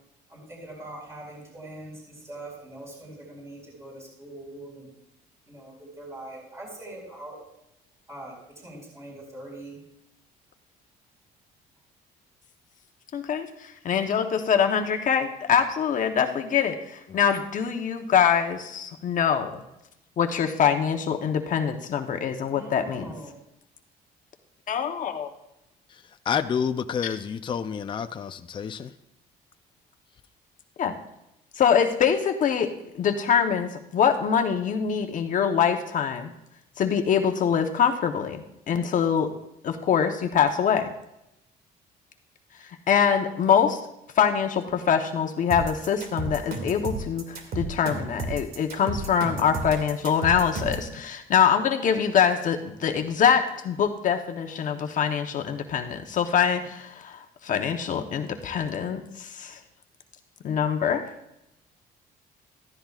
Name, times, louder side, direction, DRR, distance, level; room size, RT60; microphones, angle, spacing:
voice 1, 0.3-2.0 2.2-4.9 5.5-7.4 8.1-8.4 8.6-9.8 22.5-23.3, right 1 dB, 15° right, -2 dB, 5.4 m, -42 dB
voice 2, 13.1-19.6 20.2-23.1 24.7-25.3 30.8-31.0 31.5-36.3 36.8-39.3 39.6-40.9 42.9-43.8 44.2-59.6 60.4-61.1, left 7 dB, 50° left, 5 dB, 1.0 m, -24 dB
voice 3, 25.9-28.9, left 7 dB, 30° left, 8 dB, 0.5 m, -29 dB
sound 1, 45.5-50.9, right 3 dB, 65° right, 2.5 m, -32 dB
14.5 x 14.5 x 2.4 m, 0.86 s
cardioid pair, 110°, 17 cm